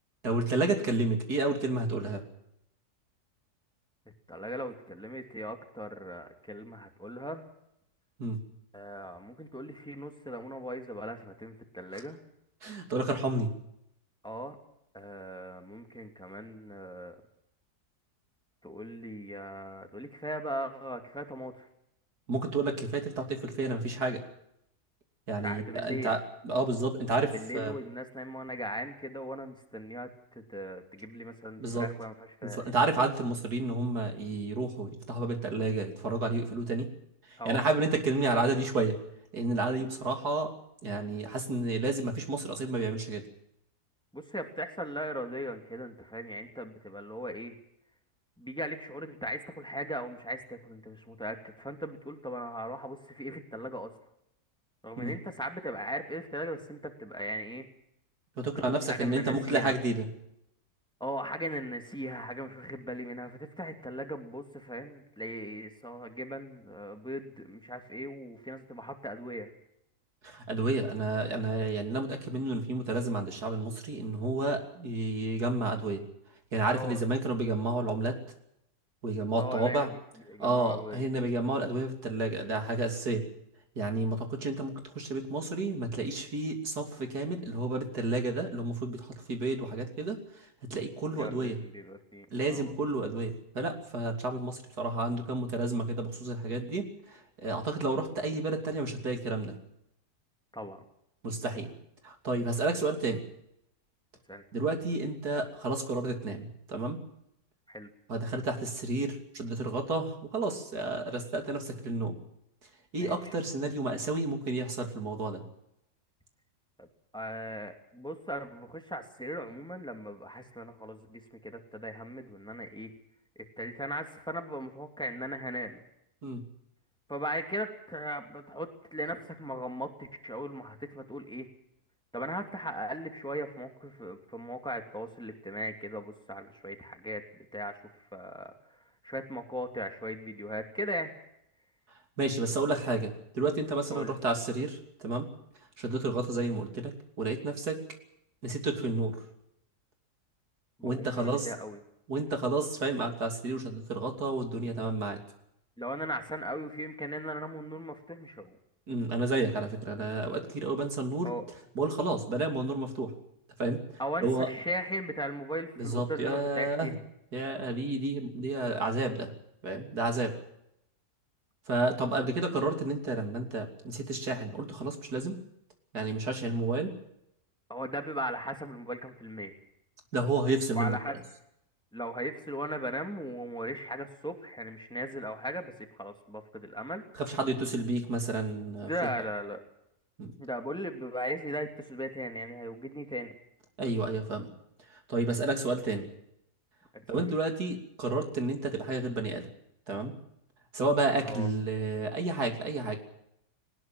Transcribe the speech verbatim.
لو التلاجة اتكلمت ايه اول كلمة هتقولها؟ التلاجة لو اتكلمت هي أكتر كلمة هتقولها. مم. آه، ممكن تقولي في نص ليمونة بايظة بقالها سنتين في التلاجة. تقول لك ارحمني. اه. آه، ممكن كمان آه، تقولي آه، تقولي كفاية بقى، آه، كفاية طماطم. ممكن تقول لك كفاية تفتح وتقفل فيا، انا مفيش حاجة. يعني يعني انت بالليل. ع- اه بالظبط، انت عارف. بالليل آه، والناس نايمة وأنا جعان كده وأنا مستنيها تت- تجيب لي مثلا فراخ وأنا بالظبط. مفيهاش بالظبط. انت فراخ. عارف عادة المصريين ان هم يروحوا يفتحوا باب التلاجة يتفرجوا عليه ويقفلوه تاني. يعني انا اه. حابب ان انت تكلمني على العادة دي شوية، لان العادة دي بصراحة يعني حاسس ان لازم، مفيش مصري اصيل ما بيعملش كده. بص، هي بتحصل لا إراديا كده، أنت فاهم؟ يعني أنت بتبقى اللي هو إيه، بيجي عليك شعور انت عايز تاكل حاجه او مش عايز تاكل، انت مش متاكد، فانت بتقول طب انا هروح ابص في ايه في التلاجة اصلا. رغم ان انت ساعات بتبقى عارف ايه في التلاجة، بس انت بتبقى يعني ايه، فتقنع بتقول نفسك حاجه ان انا انت ممكن تلاقي حاجة ناسيها. جديدة. اه، حاجه انا ناسيها، حاجه مش واخد بالي منها، فتفتح التلاجة تبص، فاهم؟ تلاقي سواء جبن، آه، بيض، مش عارف ايه، وفي ناس بتبقى حاطه ادويه. أدوية. أنا أنا يعني أنا متأكد منه إن في متلازمة عند الشعب المصري إن هو يجمع أدوية. يعني عارف اللي اه. زمان كانوا بيجمعوا العملات ويجمعوا اه، الطوابع. الراني بيجمعوا اه، ادويه. هنا بيجمعوا الأدوية في التلاجة، ده حاجة أساسية. يعني ما تعتقدش انت ممكن تخش بيت مصري ما تلاقيش فيه صف كامل اللي هو باب التلاجة ده اللي هو المفروض بيتحط فيه بيض وحاجات كده. هتلاقيه كله كان أدوية. لازم بيبقى فيه لازم اه. كله أدوية. فلا، فالشعب المصري بصراحة عنده كام متلازمة كده بخصوص الحاجات دي. أعتقد لو رحت أي بلد تانية مش هتلاقي الكلام ده. طبعا. مستحيل. طيب هسألك سؤال تاني. ثاني. دلوقتي انت خلاص قررت تنام، تمام؟ حلو. ودخلت تحت السرير شدت الغطا وخلاص، آه، رستقت نفسك للنوم. ايه اكتر ماشي. سيناريو مأساوي ممكن يحصل في الموضوع ده؟ آه، بص، انا بخش على السرير عموما لما ببقى حاسس ان انا خلاص جسمي كده ابتدى يهمد وان انا ايه، ابتديت انعس، فانا ببقى متوقع ان انا هنام. مم. فبعد كده بت- بتحط تلاقي نفسك ما غمضتش اول ما حطيت، فتقول ايه، طب انا هفتح اقلب شويه في موقف في مواقع التواصل الاجتماعي كده، ابص على شويه حاجات بتاع، اشوف آه، شويه مقاطع، شويه فيديوهات كده يعني. ماشي، بس اقول لك حاجة. دلوقتي انت مثلا قول. رحت على السرير، تمام؟ شديت الغطا زي ما قلت لك ولقيت نفسك نسيت تطفي النور. وانت ممكن نسيها خلاص قوي. وانت خلاص فاهم، قعدت على السرير وشديت الغطا والدنيا تمام معاك. لو انا نعسان قوي وفي امكانيه ان انا انام والنور مفتوح مش هقوم. مم، انا زيك على فكرة. انا اوقات كتير قوي بنسى النور. اه. بقول خلاص بنام والنور مفتوح. انت فاهم. او انسى هو الشاحن بتاع الموبايل في الاوضه بالظبط. اللي انا كنت قاعد يا فيها. يا دي دي دي عذاب ده. فاهم، ده عذاب. فطب قبل كده قررت ان انت لما انت نسيت الشاحن قلت خلاص مش لازم، يعني مش هشحن الموبايل؟ هو ده بيبقى على حسب الموبايل كام في المية. ده هو هيفصل وعلى منك حسب، خلاص. لو هيفصل وانا بنام وموريش حاجه الصبح، يعني مش نازل او حاجه، بسيب خلاص، بفقد الامل. ما تخافش حد يتصل بيك مثلا في لا حاجة؟ لا لا. مم. ده بقول اللي بيبقى عايز لي ده يتصل بيا تاني، يعني هيوجدني تاني. ايوه ايوه فاهم. طيب اسالك سؤال تاني. لو انت اكيد. دلوقتي قررت ان انت تبقى حاجه غير بني ادم، تمام؟ سواء بقى اه. اكل، آه، اي حاجه اي حاجه.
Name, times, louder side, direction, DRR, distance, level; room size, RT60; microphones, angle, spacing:
voice 1, 0.2-2.2 8.2-8.4 12.6-13.5 22.3-24.2 25.3-26.2 26.4-27.8 31.6-31.9 32.4-36.9 37.3-39.0 39.3-40.5 40.8-43.2 55.0-55.1 58.4-60.0 70.2-76.0 76.5-78.2 79.0-79.9 80.4-83.2 83.8-91.6 92.3-99.5 101.2-101.7 102.0-103.2 104.5-107.0 108.1-112.2 112.9-115.4 126.2-126.4 142.2-145.3 145.8-147.8 148.4-149.2 150.8-151.5 152.1-155.2 158.9-161.3 161.8-163.1 163.6-163.8 164.2-164.5 165.8-166.9 167.3-169.3 169.6-170.3 171.7-175.4 175.9-176.9 180.1-181.0 187.3-188.9 190.2-190.3 193.8-194.5 195.1-196.1 197.1-199.5 199.9-200.1 200.7-203.0, right 2 dB, 75° right, 5 dB, 3.5 m, -31 dB
voice 2, 4.3-7.5 8.7-12.2 14.2-14.6 14.9-17.2 18.6-21.7 25.4-26.2 27.3-32.7 37.4-37.6 44.1-47.5 48.4-53.9 54.8-57.7 58.5-59.7 61.0-69.5 76.7-77.0 79.4-79.9 80.3-81.0 91.2-92.6 100.5-100.8 104.3-104.4 107.7-107.9 112.9-113.4 116.8-116.9 117.1-122.9 123.6-125.8 127.1-131.5 132.1-141.1 143.9-144.1 150.8-151.8 155.8-158.6 161.2-161.4 164.0-167.0 177.7-179.5 180.7-181.2 181.9-187.0 188.9-189.6 190.4-193.3 196.9-197.3 201.2-201.5, equal, 5° left, 5 dB, 2.7 m, -38 dB
20.5 x 19.5 x 7.6 m, 0.78 s
omnidirectional pair, 1.7 m